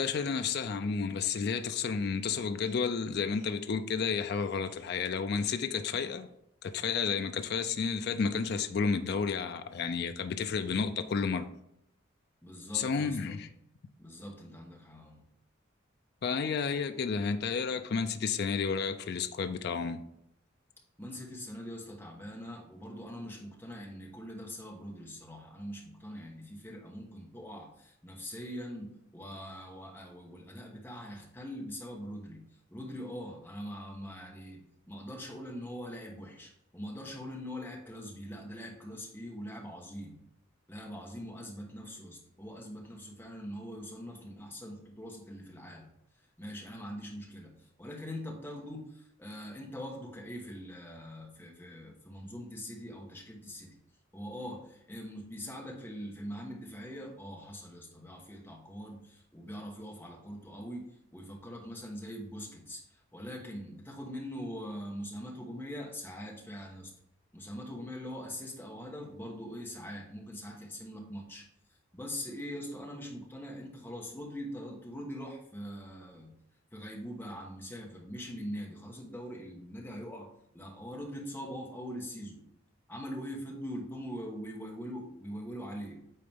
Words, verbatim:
الشهادة نفسها عموما، بس اللي هي تخسر من منتصف الجدول زي ما انت بتقول كده هي حاجة غلط الحقيقة. لو مان سيتي كانت فايقة، كانت فايقة زي ما كانت فايقة السنين اللي فاتت، ما كانش هيسيبوا لهم الدوري. يعني هي كانت بتفرق بنقطة كل مرة. بس بالظبط يا اسطى. عموما بالظبط انت عندك حق. فهي هي كده. انت ايه رأيك في مان سيتي السنة دي ورأيك في السكواد بتاعهم؟ مان سيتي السنه دي يا اسطى تعبانه، وبرضه انا مش مقتنع ان كل ده بسبب رودري. الصراحه انا مش مقتنع ان في فرقه ممكن تقع نفسيا و... و... والاداء بتاعها يختل بسبب رودري. رودري اه انا ما... ما يعني ما اقدرش اقول ان هو لاعب وحش، وما اقدرش اقول ان هو لاعب كلاس بي. لا، ده لاعب كلاس ايه ولاعب عظيم. لاعب عظيم واثبت نفسه يا اسطى. هو اثبت نفسه فعلا ان هو يصنف من احسن خطوط الوسط اللي في العالم. ماشي، انا ما عنديش مشكله، ولكن انت بتاخده. آه انت واخده كايه في ال- في في في منظومه السيتي او تشكيله السيتي. هو اه بيساعدك في ال- في المهام الدفاعيه. اه حصل يا اسطى، بيعرف يقطع كور وبيعرف يقف على كورته قوي، ويفكرك مثلا زي بوسكيتس. ولكن بتاخد منه آه، مساهمات هجوميه ساعات فعلا يا اسطى. مساهمات هجوميه اللي هو اسيست او هدف برضه، ايه ساعات ممكن ساعات يحسم لك ماتش. بس ايه يا اسطى، انا مش مقتنع. انت خلاص رودري، انت رودري راح في في غيبوبه يا عم، مسافر مشي من النادي خلاص، الدوري النادي هيقع. لا، هو رودري اتصاب اهو في اول السيزون. عملوا ايه؟ فضلوا يلطموا ويولولوا ويولولوا عليه.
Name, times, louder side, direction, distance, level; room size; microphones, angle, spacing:
voice 1, 0.0-6.3 6.6-11.5 12.7-13.5 16.2-20.0, left 5 dB, 50° left, 0.4 m, -31 dB
voice 2, 12.4-13.5 14.0-15.2 21.0-32.4 32.7-40.2 40.7-45.9 46.4-53.8 54.1-66.9 67.3-71.5 71.9-76.3 76.7-80.3 80.5-82.4 82.9-86.0, equal, 10° left, 1.2 m, -42 dB
8.5 x 3.9 x 3.5 m
head